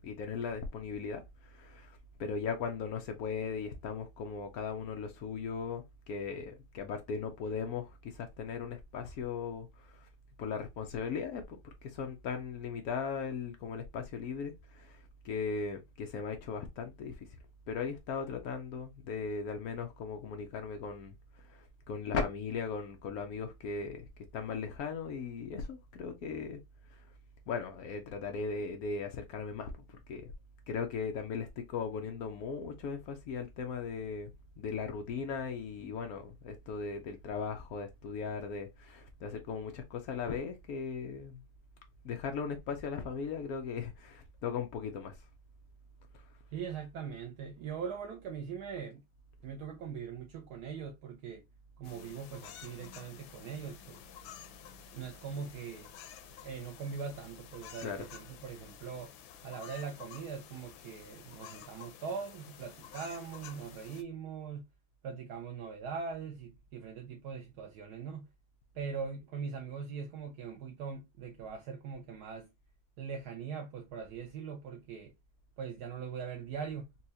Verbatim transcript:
y tener la disponibilidad. Pero ya cuando no se puede y estamos como cada uno en lo suyo, que, que aparte no podemos quizás tener un espacio por las responsabilidades, pues, porque son tan limitadas el, como el espacio libre, que, que se me ha hecho bastante difícil. Pero ahí he estado tratando de, de al menos como comunicarme con, con la familia, con, con los amigos que, que están más lejanos, y eso creo que, bueno, eh, trataré de, de acercarme más, pues, porque creo que también le estoy como poniendo mucho énfasis al tema de, de la rutina y bueno, esto de, del trabajo, de estudiar, de, de hacer como muchas cosas a la vez, que dejarle un espacio a la familia creo que toca un poquito más. Sí, exactamente. Y yo lo bueno que a mí sí me, me toca convivir mucho con ellos, porque como vivo pues aquí directamente con ellos, pues no es como que eh, no conviva tanto, pues, o sea, claro. Por ejemplo, a la hora de la comida es como que nos sentamos todos, platicamos, nos reímos, platicamos novedades y diferentes tipos de situaciones, ¿no? Pero con mis amigos sí es como que un poquito de que va a ser como que más lejanía, pues por así decirlo, porque pues ya no los voy a ver diario,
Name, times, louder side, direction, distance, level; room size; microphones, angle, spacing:
voice 1, 0.0-10.1 10.4-11.6 11.8-17.3 17.7-21.1 21.5-24.1 24.3-26.6 27.5-29.7 30.1-30.3 30.7-34.3 34.6-41.4 42.0-45.2 57.8-58.0, left 5 dB, 90° left, 0.7 m, -38 dB
voice 2, 46.5-49.0 49.4-51.4 51.8-54.0 54.9-55.9 56.4-59.1 59.4-64.6 65.0-68.3 68.7-72.5 73.0-75.1 75.6-76.9, right 6 dB, 70° right, 0.9 m, -41 dB
sound 1, 51.8-64.0, left 9 dB, 75° left, 1.3 m, -51 dB
4.3 x 2.3 x 2.6 m
omnidirectional pair, 2.3 m